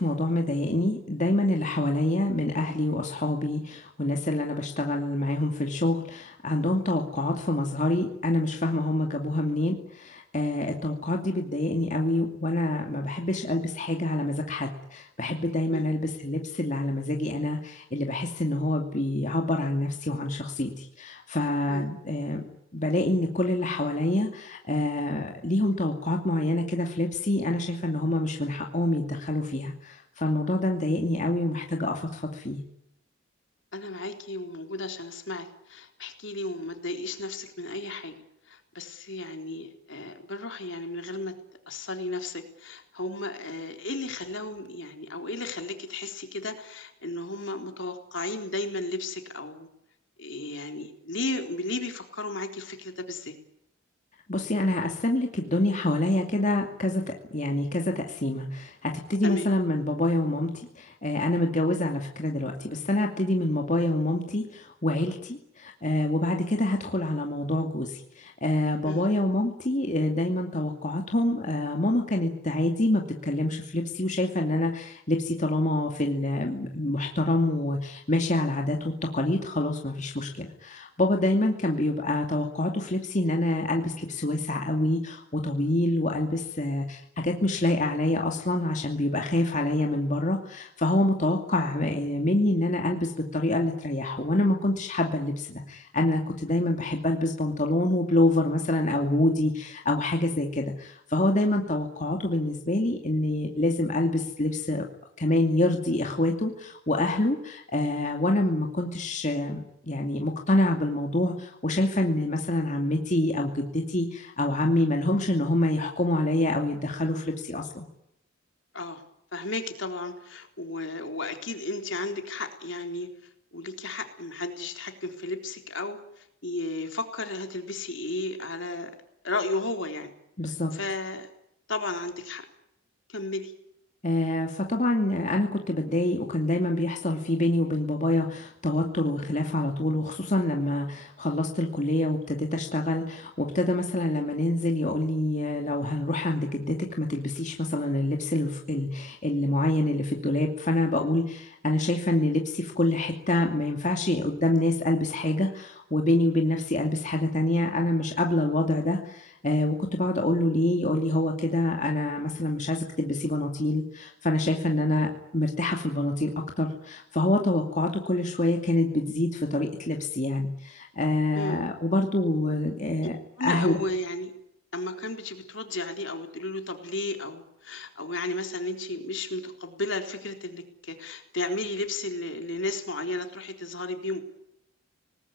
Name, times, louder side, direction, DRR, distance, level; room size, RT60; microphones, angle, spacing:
voice 1, 0.0-32.6 54.3-60.5 60.8-104.8 105.2-117.8 130.4-130.7 134.0-166.3 166.6-173.1 173.4-173.8, left 1 dB, 40° left, 2 dB, 2.5 m, -26 dB
voice 2, 33.7-38.1 38.5-41.4 41.7-49.7 50.2-53.4 59.2-59.5 68.8-69.0 118.7-119.0 119.3-123.1 123.5-128.9 129.2-130.1 130.7-131.3 131.7-132.4 133.1-133.5 171.4-171.6 173.4-174.3 174.7-184.2, left 2 dB, 65° left, 5 dB, 3.8 m, -34 dB
26.0 x 20.0 x 9.7 m, 0.78 s
head